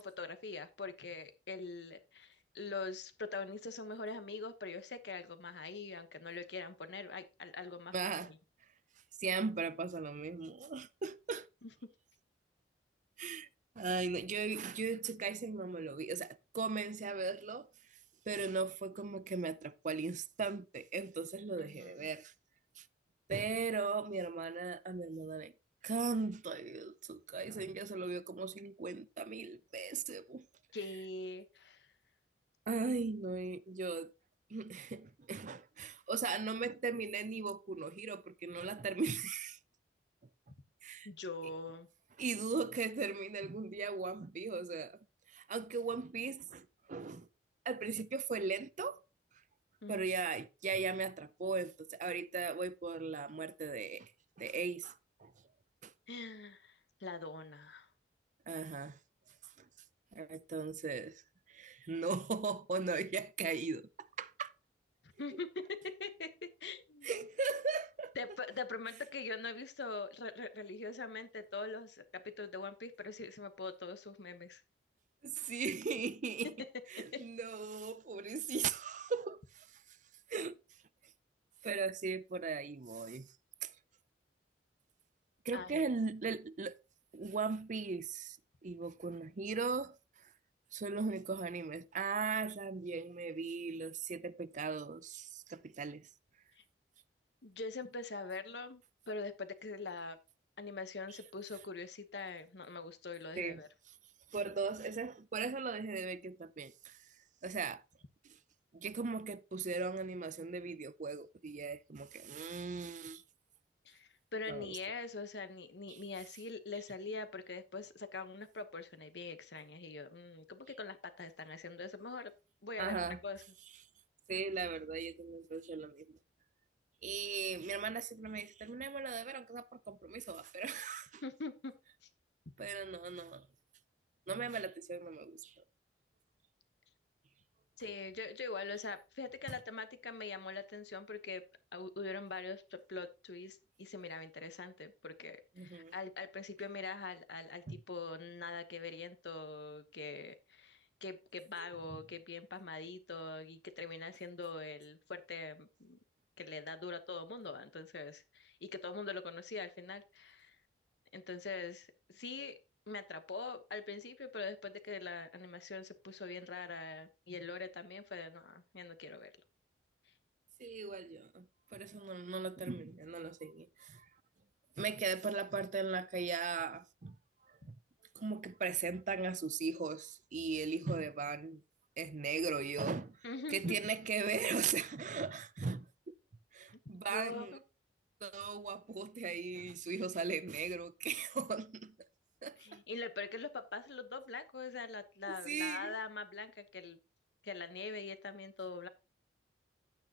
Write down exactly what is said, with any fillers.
fotografías, porque el, los protagonistas son mejores amigos, pero yo sé que hay algo más ahí, aunque no lo quieran poner, hay algo más. Ah, siempre pasa lo mismo. Ay, no, yo Jujutsu Kaisen no me lo vi, o sea, comencé a verlo, pero no fue como que me atrapó al instante, entonces lo dejé de ver. Pero mi hermana, a mi hermana le encanta Jujutsu Kaisen, ya se lo vio como cincuenta mil veces. ¿Qué? Ay, no, yo... o sea, no me terminé ni Boku no Hero porque no la terminé. Yo... Y, y dudo que termine algún día One Piece, o sea, aunque One Piece al principio fue lento, pero ya, ya, ya me atrapó, entonces ahorita voy por la muerte de, de Ace. La dona. Ajá. Entonces, no, no había caído. Te, te prometo que yo no he visto re, re, religiosamente todos los capítulos de One Piece, pero sí, sí me puedo todos sus memes. Sí. No, pobrecito. Pero sí, por ahí voy. Creo Ay. que el, el, el One Piece y Boku no Hero son los únicos animes. Ah, también me vi los siete pecados capitales. Yo ese empecé a verlo, pero después de que la animación se puso curiosita, no me gustó y lo dejé sí. de ver. Por dos, ese, por eso lo dejé de ver yo también. O sea, que como que pusieron animación de videojuego y ya es como que... Mmm, pero ni gusta. eso, o sea, ni, ni, ni así le salía, porque después sacaban unas proporciones bien extrañas y yo, mmm, ¿cómo que con las patas están haciendo eso? Mejor voy a ver Ajá. otra cosa. Sí, la verdad, yo también pensé lo mismo. Y mi hermana siempre me dice, terminémoslo de ver, aunque sea por compromiso, va, pero... pero no, no. No me llama la atención, no me gusta. Sí, yo, yo igual, o sea, fíjate que la temática me llamó la atención porque hubieron varios plot twists y se miraba interesante, porque uh-huh. al, al principio miras al, al, al tipo nada que veriento, que, que, que vago, que bien pasmadito y que termina siendo el fuerte que le da duro a todo el mundo, entonces, y que todo el mundo lo conocía al final. Entonces, sí... me atrapó al principio, pero después de que la animación se puso bien rara y el lore también fue de, no, ya no quiero verlo. Sí, igual yo. Por eso no, no lo terminé, no lo seguí. Me quedé por la parte en la que ya como que presentan a sus hijos y el hijo de Van es negro, yo. ¿Qué tiene que ver? O sea, Van todo guapote ahí y su hijo sale negro, ¿qué onda? Y lo peor es que los papás son los dos blancos, o sea, la, la, sí. la hada más blanca que, el, que la nieve y es también todo blanco.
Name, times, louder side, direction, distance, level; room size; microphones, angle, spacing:
voice 1, 0.0-8.3 11.6-11.7 21.6-22.1 30.7-31.9 41.0-41.9 49.8-50.1 56.1-57.9 65.2-66.3 66.6-67.1 68.2-74.6 77.1-77.2 85.5-85.8 96.6-96.7 97.4-100.2 100.6-103.7 113.8-122.3 122.6-123.4 131.2-131.7 137.8-141.4 141.7-156.0 156.4-160.6 161.1-162.6 162.9-169.3 183.2-183.7 187.1-187.6 192.6-197.0 197.4-198.9, left 4 dB, 75° left, 1.1 m, -44 dB
voice 2, 7.9-8.3 9.2-11.5 13.2-13.5 13.8-17.7 18.3-22.3 22.8-22.9 23.3-25.5 25.8-30.5 32.7-34.1 34.5-39.6 40.8-41.1 42.2-45.0 45.3-47.3 47.7-49.0 49.9-54.1 54.4-55.3 55.8-55.9 58.5-59.0 59.6-59.7 60.1-61.2 61.5-64.5 67.0-68.1 75.2-76.5 76.9-79.7 80.3-80.6 81.6-83.3 83.6-83.7 85.4-86.8 87.1-88.4 88.6-90.0 90.2-90.3 90.7-96.1 103.3-103.6 104.3-107.0 107.4-107.8 108.3-108.4 108.7-113.2 114.5-114.8 115.9-116.0 122.8-123.2 124.3-126.2 127.0-131.2 132.6-133.5 134.3-135.5 145.6-145.9 147.7-147.8 151.6-152.0 170.6-174.1 174.8-177.2 177.5-177.8 178.2-181.6 182.0-183.2 183.5-186.1 186.5-187.5 188.2-191.9 192.4-192.8 195.3-195.9, right 4 dB, 45° right, 0.5 m, -38 dB
10.5 x 9.0 x 2.9 m
head